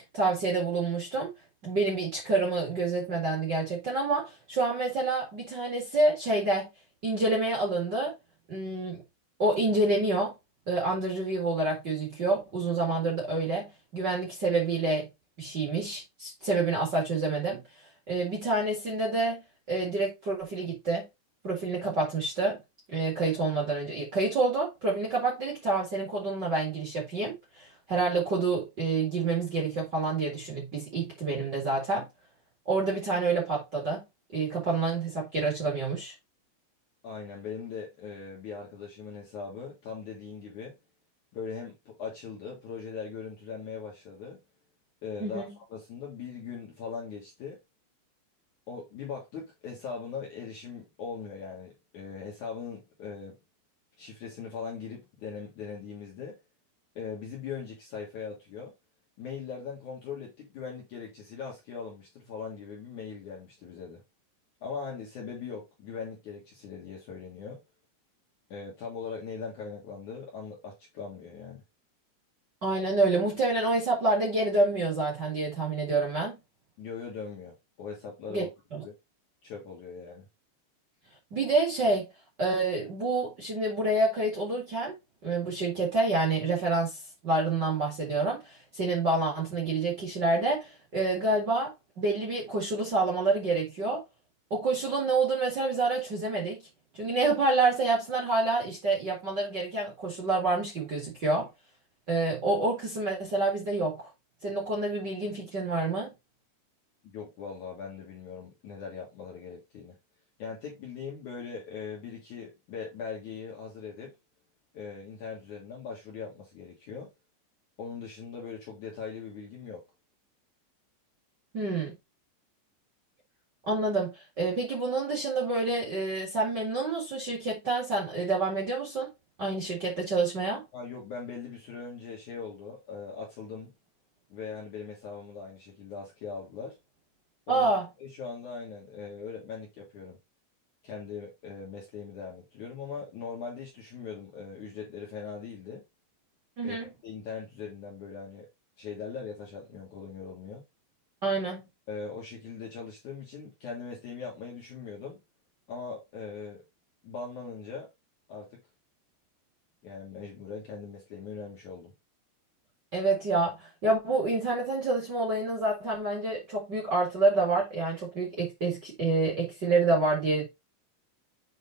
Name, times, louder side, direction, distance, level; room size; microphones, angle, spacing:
voice 1, 0.1-1.3 1.6-6.7 7.0-8.1 8.5-9.0 9.4-10.3 10.7-15.1 15.4-17.6 18.1-19.4 19.7-21.1 21.4-22.6 22.9-32.0 32.6-34.0 34.3-36.1 45.2-45.5 72.6-76.4 78.3-78.4 78.7-78.8 81.3-82.1 82.4-84.9 85.2-87.0 87.2-94.0 94.5-96.6 97.0-101.5 102.1-104.1 104.4-106.1 121.5-121.9 123.7-129.1 129.4-130.6 137.5-137.8 146.6-146.9 151.2-151.6 162.9-170.5, right 3 dB, 60° right, 1.1 m, -28 dB
voice 2, 37.0-40.8 41.3-44.4 45.0-47.6 48.7-53.4 54.0-56.4 57.0-58.7 59.2-64.0 64.6-67.6 68.5-71.6 76.8-78.5 78.8-78.9 79.4-80.3 107.0-110.0 110.4-114.1 114.7-117.1 117.8-119.8 130.7-133.7 134.3-136.8 137.5-137.7 138.0-140.2 140.8-145.8 146.6-146.8 147.0-148.5 148.8-150.6 151.9-155.2 155.7-156.6 157.0-157.9 158.3-158.6 159.8-161.9, left 5 dB, 60° left, 2.1 m, -40 dB
8.1 x 3.9 x 3.9 m
omnidirectional pair, 5.7 m